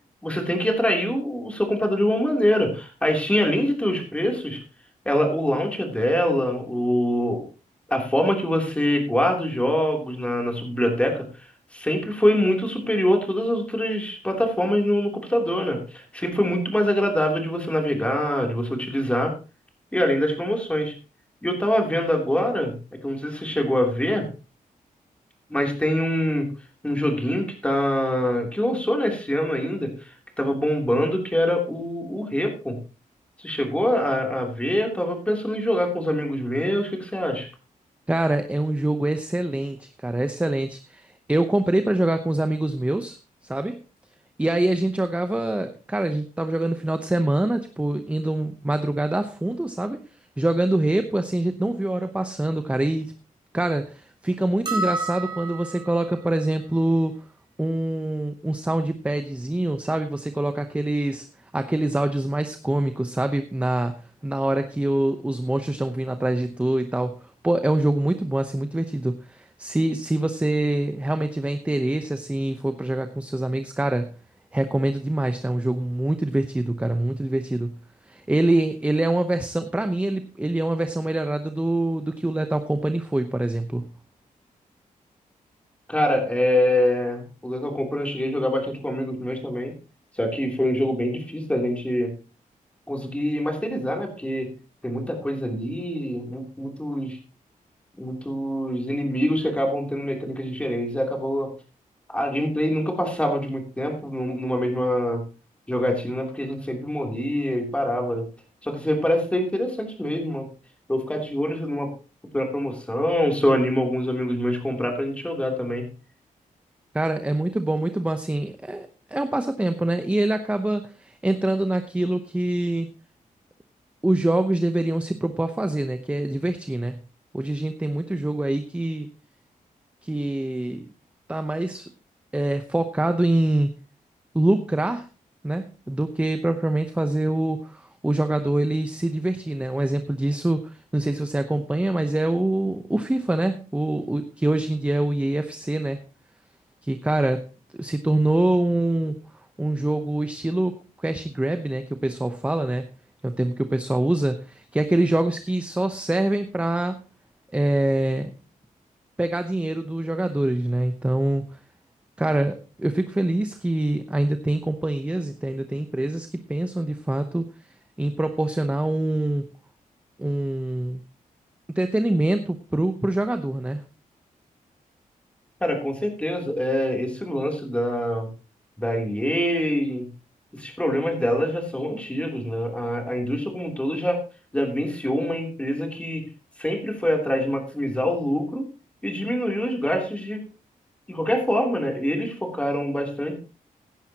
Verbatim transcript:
Você tem que atrair o, o seu comprador de uma maneira. A Steam, além de ter os preços, ela, o launcher dela, o, a forma que você guarda os jogos na, na sua biblioteca, sempre foi muito superior a todas as outras plataformas no, no computador, né? Sempre foi muito mais agradável de você navegar, de você utilizar, e além das promoções. E eu tava vendo agora, é que eu não sei se você chegou a ver, mas tem um, um joguinho que tá, que lançou nesse ano ainda, que tava bombando, que era o, o Repo. Você chegou a, a ver? Eu tava pensando em jogar com os amigos meus, o que que você acha? Cara, é um jogo excelente, cara, excelente. Eu comprei pra jogar com os amigos meus, sabe? E aí a gente jogava, cara, a gente tava jogando no final de semana, tipo, indo madrugada a fundo, sabe? Jogando repo, assim, a gente não viu a hora passando, cara. E, cara, fica muito engraçado quando você coloca, por exemplo, um, um soundpadzinho, sabe? Você coloca aqueles, aqueles áudios mais cômicos, sabe? Na, na hora que o- os monstros estão vindo atrás de tu e tal. Pô, é um jogo muito bom, assim, muito divertido. Se, se você realmente tiver interesse, assim, e for pra jogar com seus amigos, cara, recomendo demais, tá? É um jogo muito divertido, cara, muito divertido. Ele, ele é uma versão, pra mim, ele, ele é uma versão melhorada do, do que o Lethal Company foi, por exemplo. Cara, é... o Lethal Company eu cheguei a jogar bastante com amigos meus também. Só que foi um jogo bem difícil da gente conseguir masterizar, né? Porque tem muita coisa ali, mu- muitos, muitos inimigos que acabam tendo mecânicas diferentes. E acabou. A gameplay nunca passava de muito tempo num- numa mesma jogatina, porque a gente sempre morria e parava. Só que isso aí parece ser interessante mesmo. Eu vou ficar de olho numa futura promoção, se eu animo alguns amigos meus a comprar pra gente jogar também. Cara, é muito bom, muito bom, assim, é, é um passatempo, né? E ele acaba entrando naquilo que os jogos deveriam se propor a fazer, né? Que é divertir, né? Hoje a gente tem muito jogo aí que, que tá mais é, focado em lucrar, né? Do que propriamente fazer o, o jogador ele se divertir, né? Um exemplo disso, não sei se você acompanha, mas é o, o FIFA, né? O, o, que hoje em dia é o E A F C, né? Que, cara, se tornou um, um jogo estilo cash grab, né, que o pessoal fala, né, é um termo que o pessoal usa, que é aqueles jogos que só servem para pegar dinheiro dos jogadores, né, então, cara, eu fico feliz que ainda tem companhias e tem- ainda tem empresas que pensam, de fato, em proporcionar um, um entretenimento pro, pro jogador, né. Cara, com certeza. É, esse lance da, da E A, esses problemas dela já são antigos, né? A, a indústria como um todo já, já venciou uma empresa que sempre foi atrás de maximizar o lucro e diminuir os gastos de, de qualquer forma, né? Eles focaram bastante.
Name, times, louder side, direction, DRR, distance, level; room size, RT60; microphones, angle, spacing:
voice 1, 0.2-4.6 5.0-7.4 7.9-11.3 11.7-19.3 19.9-20.9 21.4-22.7 23.0-24.3 25.5-26.5 26.8-32.8 33.4-37.5 85.9-89.7 90.1-92.1 92.9-94.5 94.8-97.2 98.0-101.5 102.1-105.2 105.7-108.3 108.6-110.5 110.9-111.9 112.3-115.8 175.6-178.3 178.8-180.1 180.5-184.2 184.5-186.2 186.6-188.7 189.0-190.4 191.1-193.3, equal, 10° left, 2 dB, 3.2 m, -24 dB
voice 2, 38.1-43.2 43.4-43.8 44.4-50.0 50.4-53.1 53.5-57.1 57.6-61.3 61.5-67.2 67.4-74.1 74.5-77.7 78.1-83.8 116.9-122.9 124.0-127.0 127.3-129.1 130.0-130.9 131.3-131.9 132.3-133.7 134.3-135.1 135.4-146.0 146.8-147.4 147.8-149.1 149.6-152.8 153.2-157.0 157.5-158.3 159.2-161.4 162.2-167.5 168.0-169.4 170.2-171.0 171.7-173.8, right 1 dB, 10° right, 8 dB, 0.8 m, -25 dB
flask ping, 54.6-56.0, right 2 dB, 30° right, 4.3 m, -29 dB
16.0 x 10.5 x 2.9 m, 0.33 s
wide cardioid pair, 110°, 14 cm